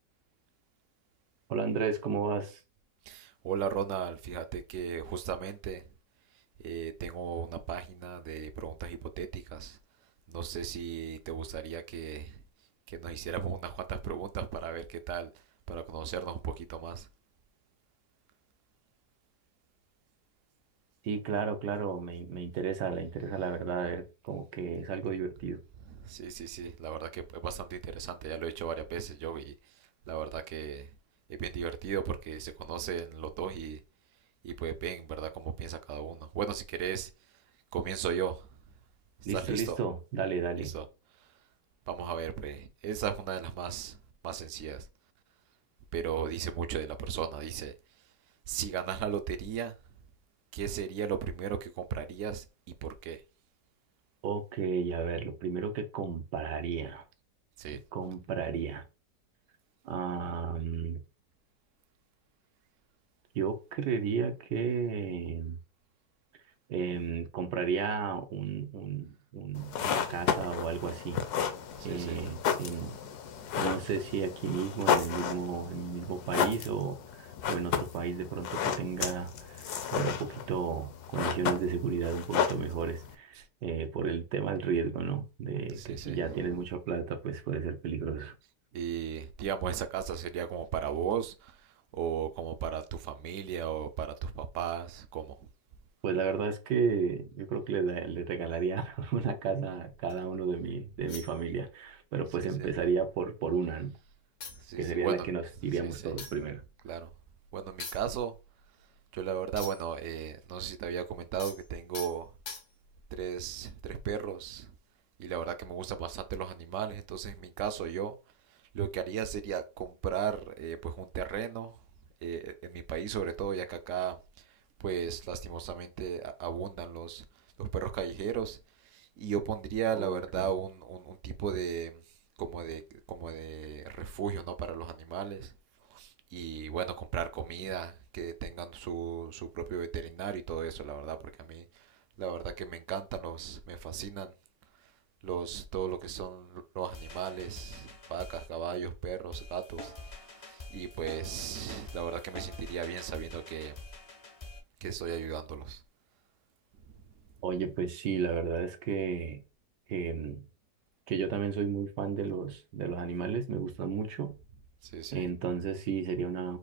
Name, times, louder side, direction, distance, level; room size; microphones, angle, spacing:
voice 1, 1.5-2.6 21.0-25.6 39.2-40.7 54.2-57.0 57.7-58.8 59.8-61.0 63.3-65.6 66.7-71.2 71.8-73.0 73.6-88.3 96.0-104.0 104.8-106.6 129.9-130.5 157.4-159.4 159.9-160.5 161.1-164.4 165.1-166.6, right 6 dB, 80° right, 1.3 m, -33 dB
voice 2, 3.0-5.9 6.6-9.8 10.3-12.4 12.9-17.1 25.8-30.9 31.3-33.8 34.4-37.1 37.7-38.6 39.3-39.8 40.5-40.9 41.2-41.3 41.9-44.9 45.9-47.7 48.5-49.8 50.5-52.4 52.8-53.2 57.6-57.8 71.8-72.3 83.4-83.5 85.7-86.6 88.7-95.5 102.4-102.5 104.5-105.3 105.8-106.1 106.8-107.1 107.5-108.3 109.1-112.3 113.1-114.7 115.2-118.2 118.5-121.8 122.2-135.5 135.9-144.3 144.8-144.9 145.2-153.8 154.8-155.8 156.8-156.9 164.8-165.3, right 8 dB, 65° right, 0.8 m, -36 dB
sound 1, 69.6-83.2, left 7 dB, 70° left, 1.2 m, -33 dB
sound 2, 98.5-100.4 101.1-101.9 102.2-102.4 102.8-103.7 104.0-104.1 104.4-110.0 110.3-113.0 113.6-113.9, left 4 dB, 90° left, 1.8 m, -47 dB
sound 3, 146.9-148.5 149.3-154.6, left 2 dB, 45° left, 0.4 m, -46 dB
4.8 x 2.4 x 4.2 m
omnidirectional pair, 1.8 m